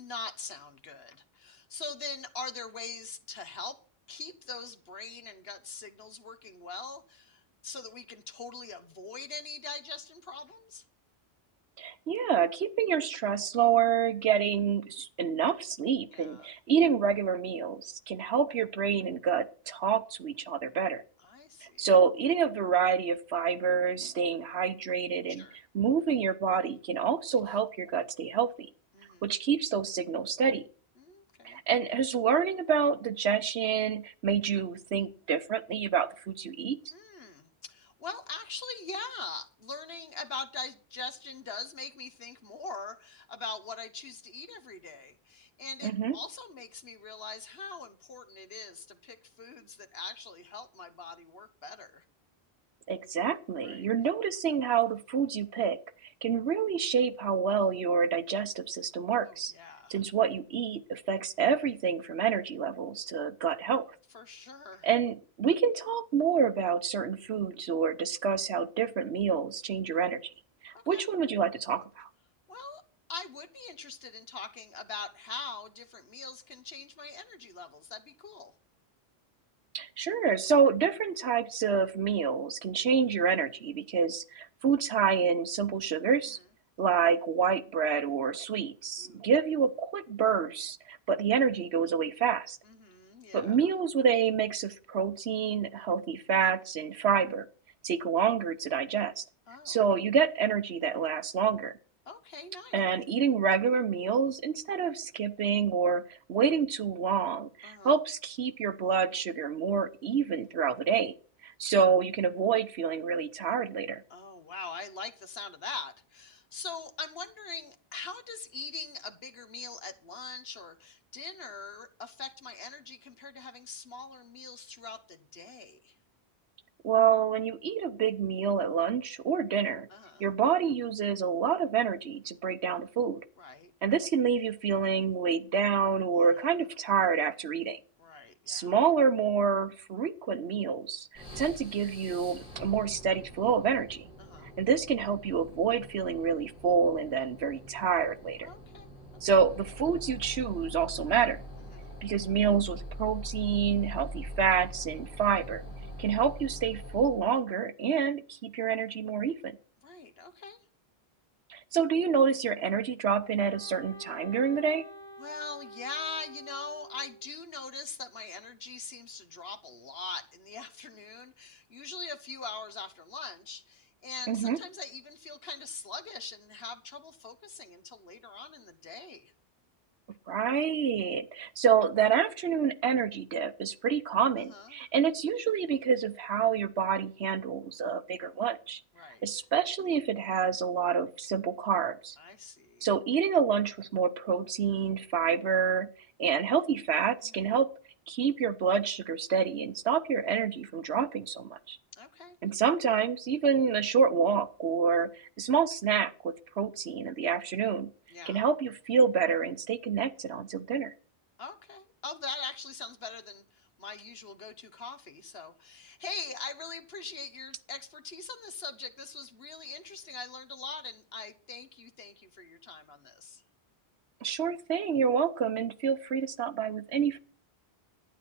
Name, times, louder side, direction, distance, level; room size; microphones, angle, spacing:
voice 1, 0.0-3.8 4.1-10.8 16.1-16.5 21.2-21.9 23.9-24.0 25.3-25.6 28.9-29.3 31.0-31.6 36.9-52.0 53.6-53.9 59.2-60.0 64.1-64.9 70.7-71.1 72.5-72.8 73.1-78.5 89.0-89.3 92.6-93.6 99.5-99.8 102.1-102.8 107.6-108.0 114.1-125.9 129.9-130.2 133.4-133.7 136.2-136.3 138.0-138.7 144.2-144.5 148.4-149.2 151.6-151.9 159.8-160.6 165.2-179.3 184.3-184.8 188.9-189.3 192.2-192.9 197.2-197.4 201.9-202.4 208.1-208.4 211.4-223.4, left 4 dB, 70° left, 1.5 m, -42 dB
voice 2, 11.8-21.0 21.6-25.4 25.7-28.7 29.2-30.6 31.4-36.8 45.8-46.2 52.9-55.8 56.2-59.5 59.9-63.8 64.8-70.3 70.6-72.1 79.7-86.4 86.8-92.6 93.3-97.5 97.8-99.2 99.6-101.8 102.7-111.1 111.4-114.0 126.8-129.9 130.2-133.2 133.8-137.8 138.5-144.1 144.6-148.5 149.2-151.4 152.0-155.6 156.0-159.6 161.5-164.8 174.3-174.6 180.3-188.8 189.2-192.1 192.8-195.9 196.2-197.7 198.1-201.8 202.4-207.9 208.2-210.9 224.2-227.2, right 7 dB, 85° right, 1.1 m, -28 dB
sound 1, 141.1-157.3, equal, 5° right, 5.9 m, -44 dB
Wind instrument woodwind instrument, 163.4-167.4, equal, 35° left, 3.3 m, -48 dB
11.5 x 9.5 x 6.1 m
omnidirectional pair, 1.1 m